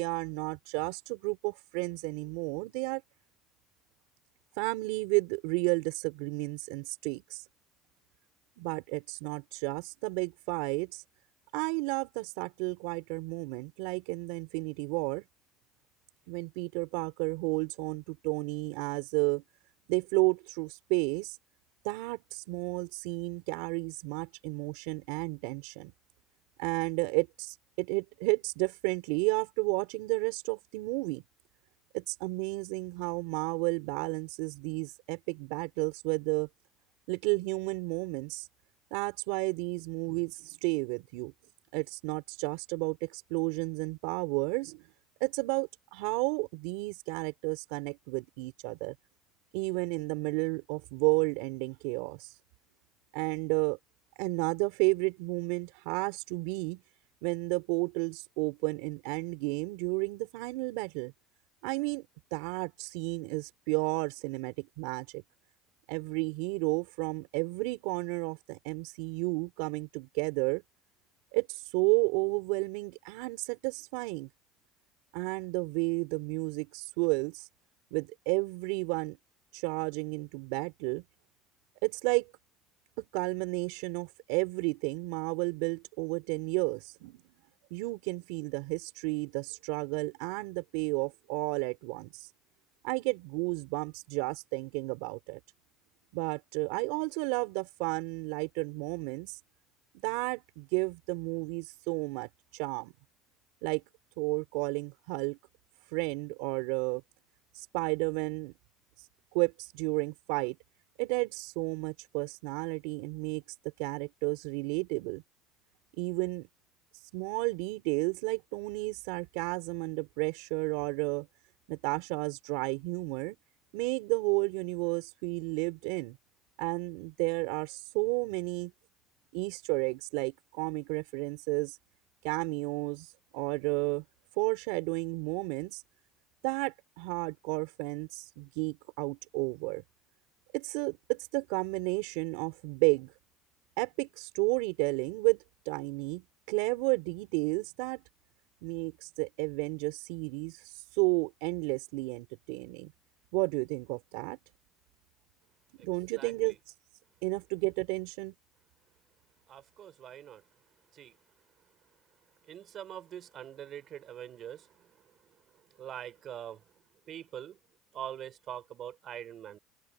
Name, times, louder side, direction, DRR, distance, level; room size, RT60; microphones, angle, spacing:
voice 1, 0.0-3.0 4.6-7.4 8.6-11.0 11.5-15.2 16.3-19.4 19.9-21.4 21.8-25.9 26.6-31.2 31.9-36.5 37.1-38.5 38.9-41.3 41.7-44.8 45.2-48.9 49.5-52.3 53.1-53.8 54.2-56.8 57.2-61.1 61.6-62.1 62.3-65.2 65.9-70.6 71.3-74.3 75.1-77.5 77.9-79.2 79.5-81.0 81.8-82.3 83.0-87.2 87.7-92.3 92.8-95.4 96.1-99.4 100.0-102.9 103.6-103.8 104.2-105.4 105.9-107.0 107.5-108.5 109.3-110.6 111.0-113.4 113.8-115.2 116.0-116.5 117.1-121.3 121.7-123.4 123.7-126.2 126.6-128.7 129.3-131.8 132.2-134.0 134.4-135.8 136.4-139.8 140.5-143.1 143.8-145.4 145.7-148.0 148.6-152.9 153.3-154.4 155.8-156.6 157.2-158.3, right 27 dB, 85° right, 4.0 m, -32 dB
voice 2, 156.2-156.6 159.5-160.4 160.9-161.1 162.5-164.9 165.8-166.6 167.1-167.6 167.9-169.6, right 10 dB, 50° right, 5.0 m, -43 dB
open air
supercardioid pair, 100°, 0 cm